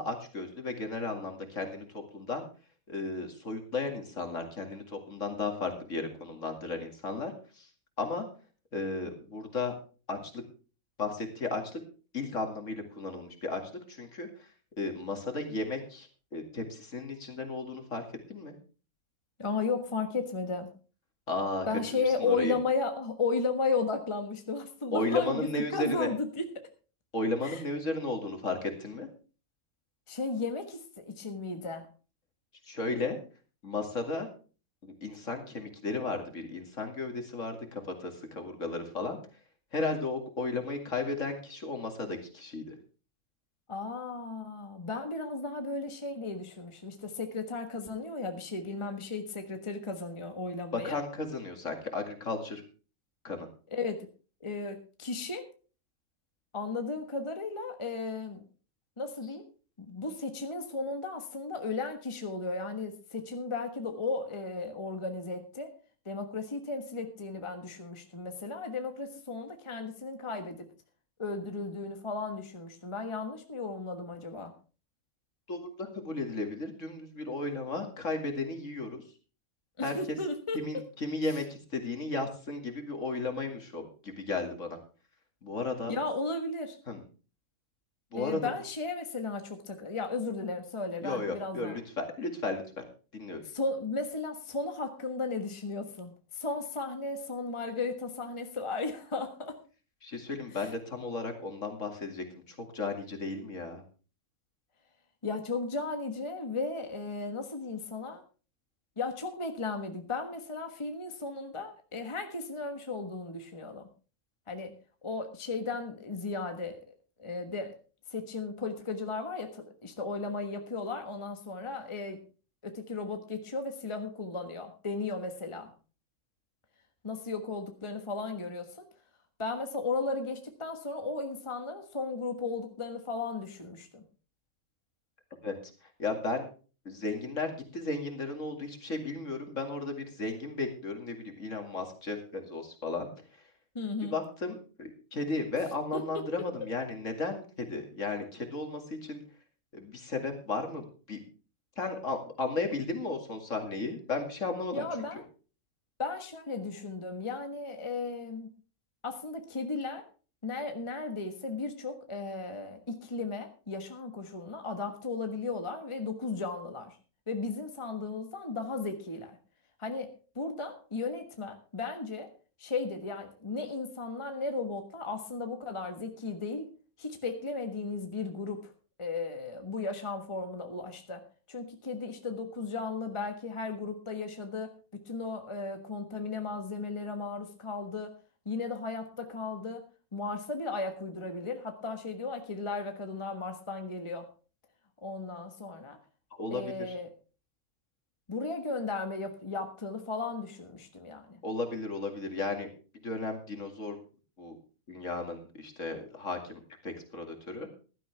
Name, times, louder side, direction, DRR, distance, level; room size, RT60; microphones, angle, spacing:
voice 1, 0.0-2.4 2.9-7.7 8.0-8.3 8.7-9.7 10.1-10.4 11.0-11.8 12.1-13.6 13.9-18.6 21.3-22.5 24.9-26.1 27.1-29.1 32.6-33.2 33.6-34.3 34.8-39.2 39.7-42.8 50.7-52.6 53.2-53.5 75.5-79.0 79.8-80.2 80.5-84.8 85.4-85.9 86.9-87.0 88.1-88.5 91.0-92.8 93.1-93.4 100.0-103.8 135.4-135.6 135.8-136.5 136.8-143.1 143.4-143.5 144.0-149.2 149.7-151.3 151.8-154.9 196.4-197.0 201.4-202.7 203.0-204.0 204.4-204.6 204.9-207.7, left 3 dB, 60° left, 4 dB, 2.6 m, -34 dB
voice 2, 19.4-20.7 21.7-25.5 25.7-26.4 27.4-27.5 30.1-31.8 43.7-51.0 53.7-54.0 54.4-55.5 56.5-58.4 59.0-59.5 59.8-65.7 66.0-70.7 71.2-74.5 79.8-80.8 85.9-86.8 88.1-91.8 93.5-99.6 105.2-108.2 109.0-113.8 114.5-114.7 115.0-116.8 117.2-117.7 118.1-122.2 122.6-125.7 127.0-128.8 129.4-134.0 143.7-144.1 145.9-146.2 154.7-155.2 156.0-158.5 159.0-160.0 160.4-167.0 167.3-169.3 169.8-170.1 170.3-172.3 172.6-176.7 177.0-178.6 179.0-181.2 181.5-184.7 185.1-188.1 188.4-189.8 190.1-194.3 195.0-196.0 196.5-197.1 198.3-201.4, left 3 dB, 20° left, 5 dB, 1.4 m, -35 dB
15.5 x 12.0 x 3.4 m, 0.36 s
omnidirectional pair, 1.5 m